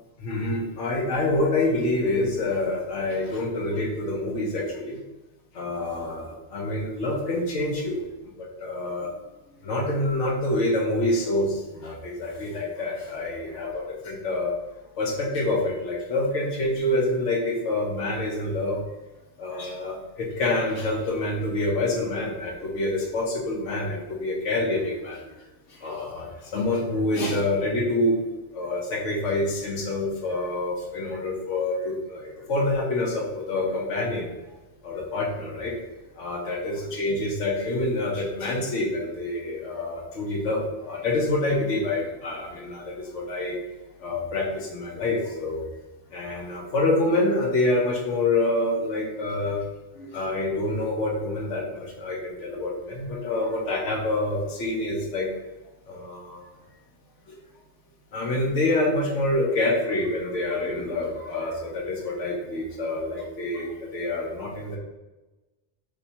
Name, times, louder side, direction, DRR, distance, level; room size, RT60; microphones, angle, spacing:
voice 1, 0.2-5.0 5.5-8.0 8.4-9.2 9.6-14.5 15.0-18.8 19.4-25.2 25.8-28.2 28.5-34.3 34.8-35.7 36.2-43.6 44.0-45.6 46.1-49.6 49.9-55.3 55.9-56.4 58.1-64.8, left 2 dB, 90° left, -1 dB, 1.2 m, -27 dB
3.2 x 2.7 x 4.2 m, 1.1 s
omnidirectional pair, 1.2 m